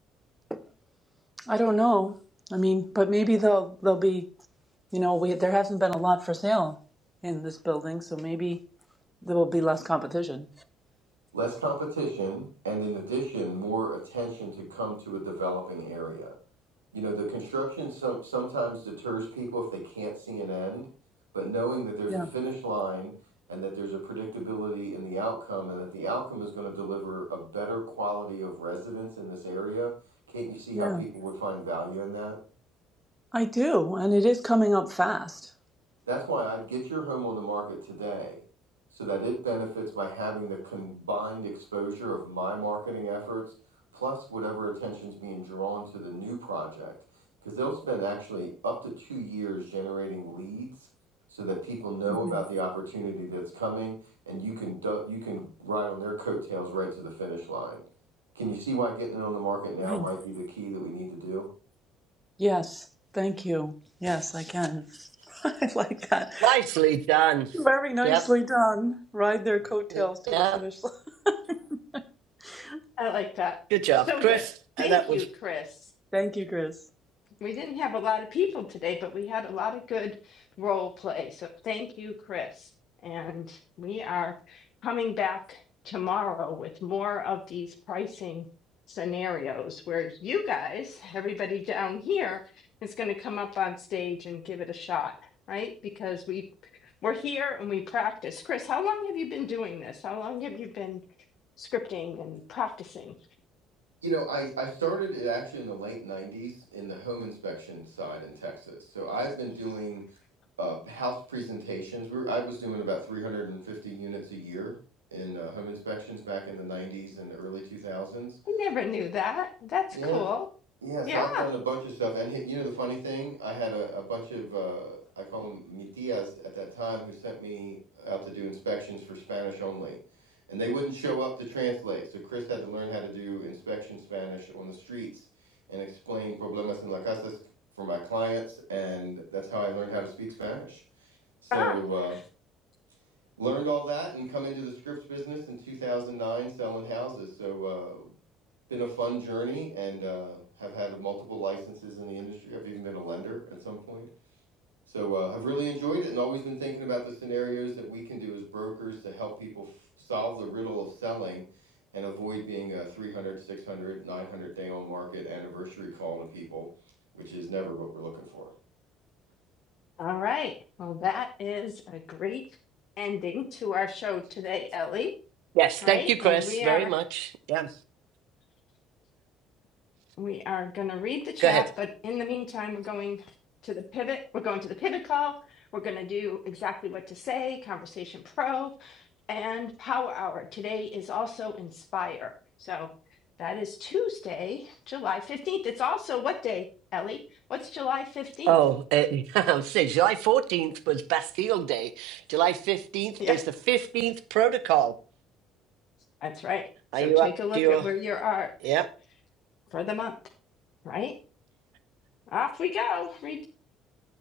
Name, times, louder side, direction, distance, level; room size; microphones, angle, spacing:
voice 1, 1.4-2.2 2.5-4.3 4.9-6.8 7.2-8.6 9.2-10.5 22.1-22.3 30.7-31.0 33.3-35.5 52.2-52.3 59.8-60.1 62.4-62.9 63.1-63.7 64.0-66.6 67.5-70.7 71.3-72.0 72.4-72.8 76.1-76.8, equal, 5° right, 1.1 m, -26 dB
voice 2, 11.3-16.3 16.9-20.9 21.3-23.1 23.5-29.9 30.3-32.4 36.1-38.4 39.0-43.4 43.9-46.9 47.4-50.7 51.3-54.0 54.3-57.8 58.4-61.5 104.0-110.0 110.6-114.8 115.1-118.4 119.9-120.2 120.8-130.0 130.5-135.3 135.7-137.4 137.8-140.8 141.4-142.1 143.4-148.0 148.7-154.1 154.9-159.7 160.0-161.4 161.9-166.7 167.2-168.5, right 3 dB, 90° right, 2.2 m, -33 dB
voice 3, 66.4-67.5 68.0-68.2 69.9-70.6 73.7-74.4 74.8-75.2 175.6-177.7 181.4-181.6 198.5-203.4 203.7-204.9 206.9-207.8 208.6-208.9, right 13 dB, 70° right, 0.7 m, -24 dB
voice 4, 73.0-73.5 74.0-74.4 74.8-75.9 77.4-82.7 83.0-88.4 88.9-92.4 92.8-95.1 95.5-96.4 96.8-101.0 101.6-103.1 118.5-120.5 121.1-121.4 141.5-141.8 142.1-142.2 170.0-170.5 170.8-172.4 173.0-175.1 175.8-176.9 180.2-183.3 183.6-192.3 192.6-192.9 193.4-196.7 196.9-197.2 197.5-198.6 203.2-203.4 206.2-206.6 206.9-208.5 209.7-210.1 210.8-211.1 212.3-213.4, left 8 dB, 55° left, 1.1 m, -32 dB
8.8 x 8.3 x 4.4 m
hypercardioid pair, 55°, 0 cm